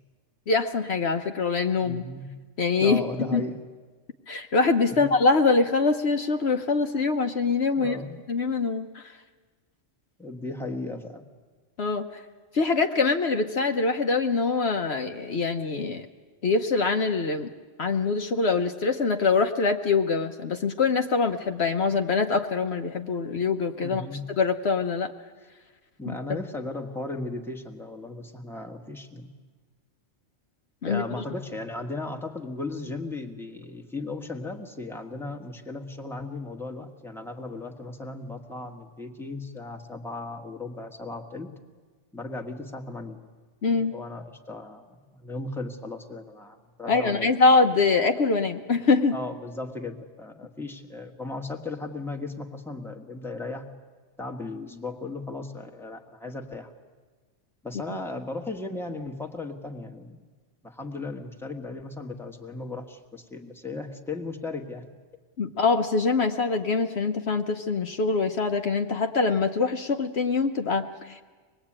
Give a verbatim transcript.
دي احسن حاجة على فكرة، لانه مم. يعني اه ده حقيقة. الواحد بيستنى اللحظة اللي يخلص فيها الشغل ويخلص اليوم عشان ينام ويفصل اه تماما. دي حقيقة فعلا. اه. في حاجات كمان من اللي بتساعد الواحد قوي ان هو يعني يفصل عن ال... عن مود الشغل او الاسترس، انك لو رحت لعبت يوجا مثلا. بس مش كل الناس طبعا بتحبها، يعني معظم البنات اكتر هم اللي بيحبوا اليوجا وكده. ما اعرفش انت مم. جربتها ولا لا. ما انا نفسي اجرب حوار المديتيشن ده والله، بس احنا ما فيش يعني، ما اعتقدش يعني عندنا، اعتقد جولز جيم بي بي فيه الاوبشن ده، بس عندنا مشكله في الشغل عندي موضوع الوقت. يعني انا اغلب الوقت مثلا بطلع من بيتي الساعه سبعة وربع، سبعة وثلث، برجع بيتي الساعه ثمانية. اللي امم. هو انا قشطه، اليوم خلص خلاص كده يا جماعه، اتغدى ايوه، انا وانام. عايزه اقعد اكل وانام. اه بالظبط كده. فمفيش جمعه وسبت لحد ما جسمك اصلا ب- بيبدا يريح، تعب الاسبوع كله خلاص، انا عايز ارتاح. بس انا بروح الجيم يعني من فتره للتانيه يعني. الحمد لله اني مشترك بقالي مثلا بتاع اسبوعين ما بروحش، بس بس هي ستيل مشترك يعني. اه، بس الجيم هيساعدك جامد في ان انت فعلا تفصل من الشغل، ويساعدك ان انت حتى لما تروح الشغل تاني يوم تبقى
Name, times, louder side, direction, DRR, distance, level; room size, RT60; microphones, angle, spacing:
voice 1, 0.5-2.0 2.6-3.0 3.3-3.4 4.3-8.0 8.3-9.1 11.8-12.2 12.5-16.1 16.4-17.5 17.8-24.0 24.4-25.1 26.0-26.2 30.8-31.0 43.6-43.9 46.9-49.2 65.4-71.2, left 4 dB, 60° left, 5 dB, 1.1 m, -24 dB
voice 2, 1.8-2.3 2.8-3.7 4.9-5.1 7.8-8.2 10.2-11.2 23.8-24.3 26.0-29.3 30.8-41.5 42.1-43.2 43.7-47.3 49.1-53.7 54.2-56.7 57.6-60.3 60.6-64.8, left 2 dB, ahead, 2 dB, 1.5 m, -36 dB
25.0 x 20.0 x 8.8 m, 1.4 s
omnidirectional pair, 1.3 m